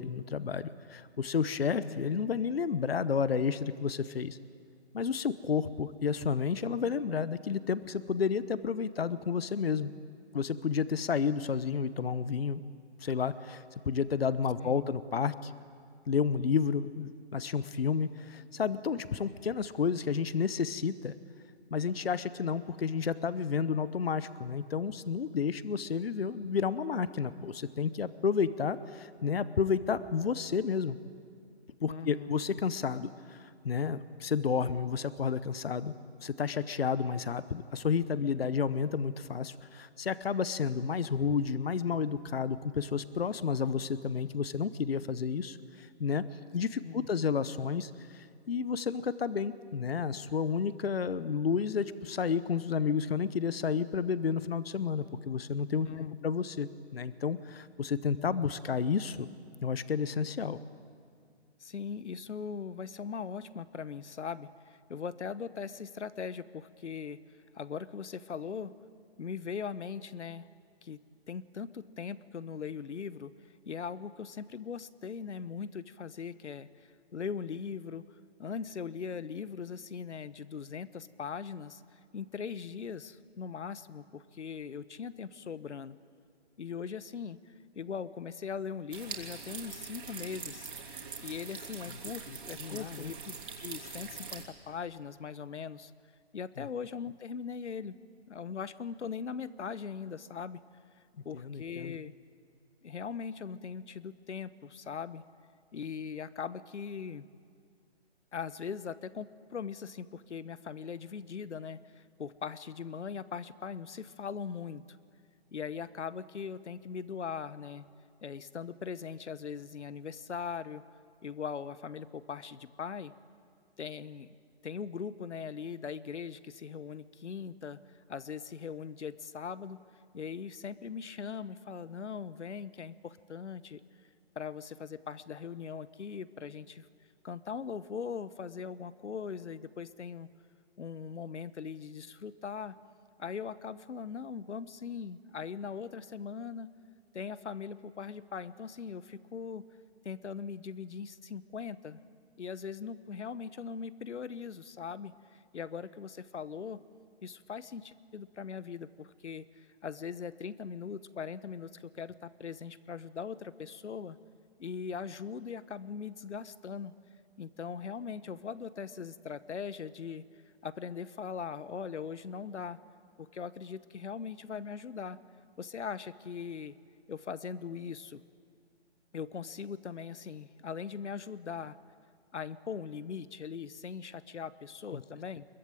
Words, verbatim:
no trabalho. O seu chefe, ele não vai nem lembrar da hora extra que você fez, mas o seu corpo e a sua mente, ela vai lembrar daquele tempo que você poderia ter aproveitado com você mesmo. Você podia ter saído sozinho e tomar um vinho, sei lá, você podia ter dado uma volta no parque, ler um livro, assistir um filme, sabe? Então, tipo, são pequenas coisas que a gente necessita, mas a gente acha que não, porque a gente já está vivendo no automático, né? Então, não deixe você viver, virar uma máquina, pô. Você tem que aproveitar, né? Aproveitar você mesmo, porque você cansado, né? Você dorme, você acorda cansado, você está chateado mais rápido, a sua irritabilidade aumenta muito fácil, você acaba sendo mais rude, mais mal educado com pessoas próximas a você também, que você não queria fazer isso, né? Dificulta as relações e você nunca está bem, né? A sua única luz é tipo sair com os amigos que eu nem queria sair para beber no final de semana, porque você não tem um tempo para você, né? Então, você tentar buscar isso, eu acho que é essencial. Sim, isso vai ser uma ótima para mim, sabe? Eu vou até adotar essa estratégia, porque agora que você falou, me veio à mente, né, que tem tanto tempo que eu não leio livro, e é algo que eu sempre gostei, né, muito de fazer, que é ler um livro. Antes eu lia livros assim, né, de duzentas páginas em três dias no máximo, porque eu tinha tempo sobrando. E hoje, assim, igual, comecei a ler um livro já tem cinco meses. E ele, assim, é curto, é curto, livro de cento e cinquenta páginas, mais ou menos. E até hoje eu não terminei ele. Eu acho que eu não tô nem na metade ainda, sabe? Porque realmente eu não tenho tido tempo, sabe? E acaba que, às vezes, até compromisso, assim, porque minha família é dividida, né? Por parte de mãe e a parte de pai, não se falam muito. E aí acaba que eu tenho que me doar, né? É, estando presente, às vezes, em aniversário, igual a família por parte de pai, tem, tem o grupo, né, ali da igreja que se reúne quinta, às vezes se reúne dia de sábado, e aí sempre me chamam e falam, não, vem, que é importante para você fazer parte da reunião aqui, para a gente cantar um louvor, fazer alguma coisa, e depois tem um, um momento ali de desfrutar. Aí eu acabo falando, não, vamos sim. Aí na outra semana tem a família por parte de pai. Então, assim, eu fico tentando me dividir em cinquenta e às vezes não, realmente eu não me priorizo, sabe? E agora que você falou, isso faz sentido para a minha vida, porque às vezes é trinta minutos, quarenta minutos que eu quero estar presente para ajudar outra pessoa e ajudo e acabo me desgastando. Então, realmente, eu vou adotar essas estratégias de aprender a falar, olha, hoje não dá, porque eu acredito que realmente vai me ajudar. Você acha que eu fazendo isso, eu consigo também, assim, além de me ajudar a impor um limite ali, sem chatear a pessoa também?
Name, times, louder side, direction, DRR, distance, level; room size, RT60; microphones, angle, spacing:
voice 1, 0.0-4.4 4.9-9.9 10.3-12.6 13.0-15.5 16.1-21.1 21.7-31.0 31.8-35.9 36.2-59.3 59.6-60.6 92.3-93.1 96.6-96.7 101.3-102.0 184.9-185.0, left 6 dB, 60° left, 16 dB, 0.9 m, -31 dB
voice 2, 1.8-2.3 14.6-15.0 31.9-32.4 46.8-47.1 55.9-56.1 61.6-67.2 67.5-68.7 69.2-70.5 70.8-71.0 71.3-73.3 73.7-78.0 78.4-86.0 86.6-90.7 91.2-95.9 96.3-98.0 98.3-100.6 101.2-102.1 102.8-105.2 105.7-107.3 108.3-114.8 115.5-117.8 118.2-120.8 121.2-123.1 123.8-124.4 124.6-127.8 128.1-129.8 130.1-133.8 134.4-136.9 137.2-140.3 140.8-142.8 143.2-146.7 147.1-149.6 150.0-152.0 152.4-156.8 157.2-164.2 164.6-166.9 167.4-170.2 170.6-172.8 173.2-175.2 175.6-176.7 177.1-178.2 179.1-181.8 182.3-185.4, left 6 dB, 85° left, 17 dB, 1.0 m, -40 dB
sound 1, 88.9-94.4, right 5 dB, 45° right, 3.1 m, -43 dB
24.0 x 22.0 x 8.9 m, 2.2 s
hypercardioid pair, 180°, 34 cm